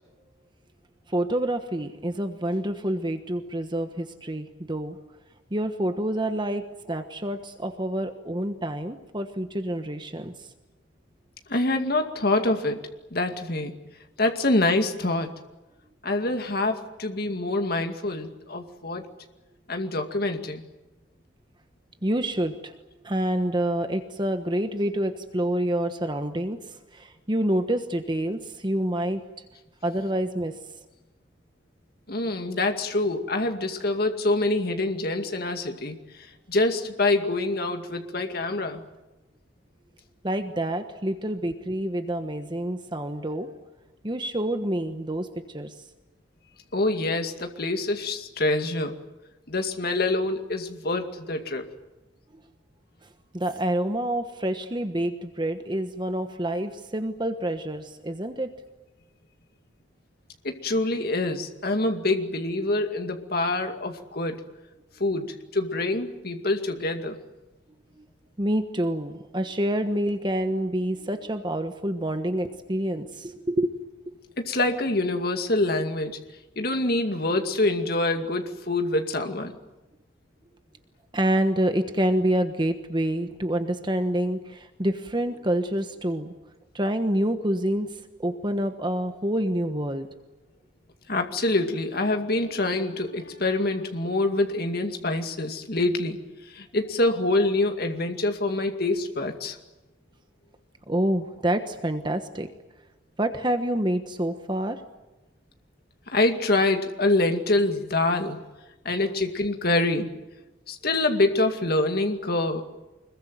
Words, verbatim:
Photography is a wonderful way to preserve history, though. Your photos are like snapshots of our own time for future generations. I had not thought of it that way. That's a nice thought. I will have to be more mindful of what I'm documenting. You should, and uh, it's a great way to explore your surroundings. You notice details you might otherwise miss. Mm, that's true. I have discovered so many hidden gems in our city just by going out with my camera. Like that little bakery with the amazing sourdough. You showed me those pictures. Oh, yes, the place is treasure. The smell alone is worth the trip. The aroma of freshly baked bread is one of life's simple pleasures, isn't it? It truly is. I'm a big believer in the power of good food to bring people together. Me too. A shared meal can be such a powerful bonding experience. It's like a universal language. You don't need words to enjoy good food with someone. And uh, it can be a gateway to understanding different cultures too. Trying new cuisines open up a whole new world. Absolutely. I have been trying to experiment more with Indian spices lately. It's a whole new adventure for my taste buds. Oh, that's fantastic. What have you made so far? I tried a lentil dal and a chicken curry. Still a bit of learning curve.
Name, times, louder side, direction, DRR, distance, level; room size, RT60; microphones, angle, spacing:
voice 1, 1.1-5.0 5.5-10.5 22.0-22.7 23.0-29.2 29.8-30.6 40.2-43.5 44.0-45.7 53.3-58.5 68.4-73.8 81.1-86.3 86.7-90.1 100.9-102.5 103.2-104.8 108.9-109.0, right 1 dB, 25° right, 7 dB, 1.3 m, -27 dB
voice 2, 11.5-12.8 13.1-13.7 14.2-15.3 16.0-19.0 19.7-20.6 32.1-38.8 46.7-49.0 49.5-51.7 60.4-64.4 65.0-67.2 74.4-76.2 76.6-79.5 91.1-96.2 96.5-99.6 106.1-108.4 108.8-110.1 110.7-112.6, left 2 dB, 55° left, 5 dB, 2.3 m, -25 dB
25.5 x 22.0 x 9.4 m, 1.1 s
head